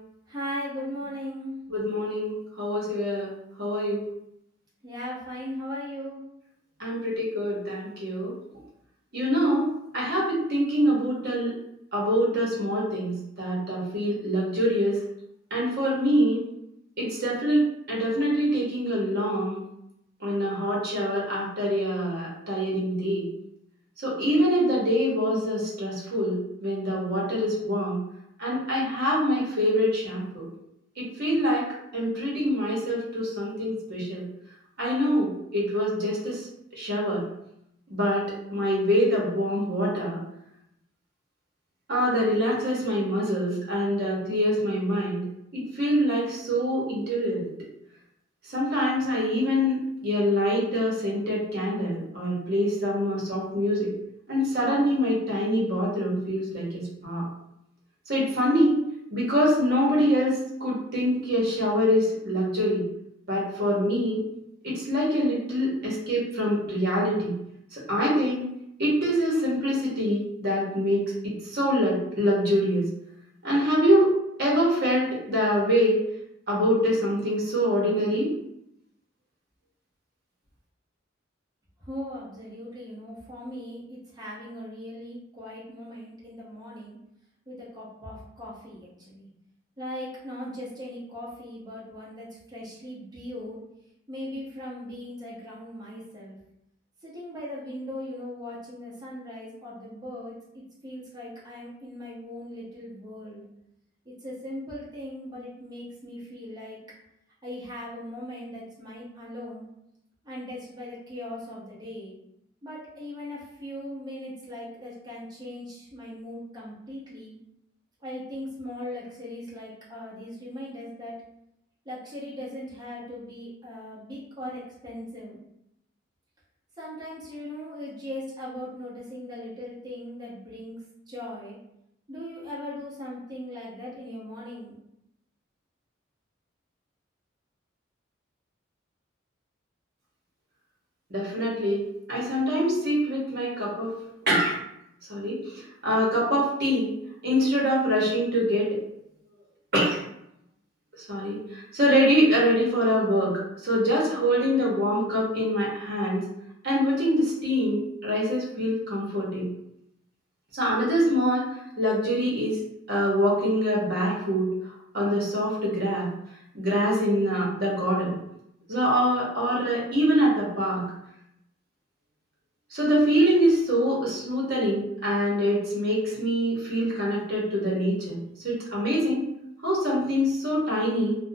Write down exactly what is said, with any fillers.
Hi, good morning. Good morning. How was your how are you? Yeah, fine. How are you? I'm pretty good, thank you. You know, I have been thinking about the about the small things that uh, feel luxurious, and for me, it's definitely definitely taking a long in a hot shower after a tiring day. So even if the day was uh, stressful, when the water is warm and I have my favorite shampoo, it feels like I'm treating myself to something special. I know it was just a s- shower, but my way the warm water uh, that relaxes my muscles and uh, clears my mind, it feels like so intelligent. Sometimes I even yeah, light a scented candle or play some uh, soft music, and suddenly my tiny bathroom feels like a spa. So it's funny because nobody else could think a shower is luxury, but for me, it's like a little escape from reality. So I think it is a simplicity that makes it so lu- luxurious. And have you ever felt the way about uh, something so ordinary? Oh, absolutely. You know, for me, it's having a really quiet moment in the morning with a cup of coffee, actually. Like, not just any coffee, but one that's freshly brewed, maybe from beans I ground myself. Sitting by the window, you know, watching the sunrise or the birds, it feels like I am in my own little world. It's a simple thing, but it makes me feel like I have a moment that's mine alone untouched by the chaos of the day. But even a few minutes like that can change my mood completely. I think small luxuries like uh, these remind us that luxury doesn't have to be uh, big or expensive. Sometimes, you know, it's just about noticing the little thing that brings joy. Do you ever do something like that in your morning? Definitely. I sometimes sit with my cup of sorry, a cup of tea instead of rushing to get sorry so ready uh, ready for our work, so just holding the warm cup in my hands and watching the steam rises feel comforting. So another small luxury is uh, walking uh, barefoot on the soft grass grass in uh, the garden, so or, or uh, even at the park. So the feeling is so soothing and it makes me feel connected to the nature. So it's amazing how something so tiny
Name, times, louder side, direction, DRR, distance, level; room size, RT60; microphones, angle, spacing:
voice 1, 0.3-1.6 4.8-6.2 81.9-87.0 87.5-89.3 89.8-93.6 94.1-96.4 97.0-103.5 104.0-106.8 107.4-109.7 110.2-112.2 112.6-117.4 118.0-121.2 121.8-125.4 126.8-130.8 131.1-131.6 132.1-134.7, left 1 dB, 20° right, -7 dB, 0.8 m, -39 dB
voice 2, 1.7-3.3 3.6-4.0 6.8-8.3 9.1-9.7 9.9-11.5 11.9-15.0 15.5-16.4 17.0-19.6 20.2-23.3 24.0-28.0 28.4-30.5 31.0-31.6 31.9-34.2 34.8-36.5 36.7-37.2 37.9-40.2 41.9-45.2 45.5-47.5 48.5-53.9 54.3-57.2 58.1-58.8 59.1-62.8 63.3-64.2 64.6-67.3 67.7-68.4 68.8-72.9 73.4-74.1 74.4-76.0 76.5-78.3 141.1-143.9 144.3-144.6 145.1-145.5 145.8-146.9 147.2-148.7 149.7-150.0 151.0-153.3 153.6-156.2 156.6-159.5 160.5-161.5 161.8-162.6 162.9-164.5 164.9-166.1 166.5-168.1 168.7-170.8 172.7-178.2 178.4-179.3 179.6-181.2, equal, 55° right, -4 dB, 0.9 m, -25 dB
2.5 x 2.1 x 2.6 m, 0.80 s
head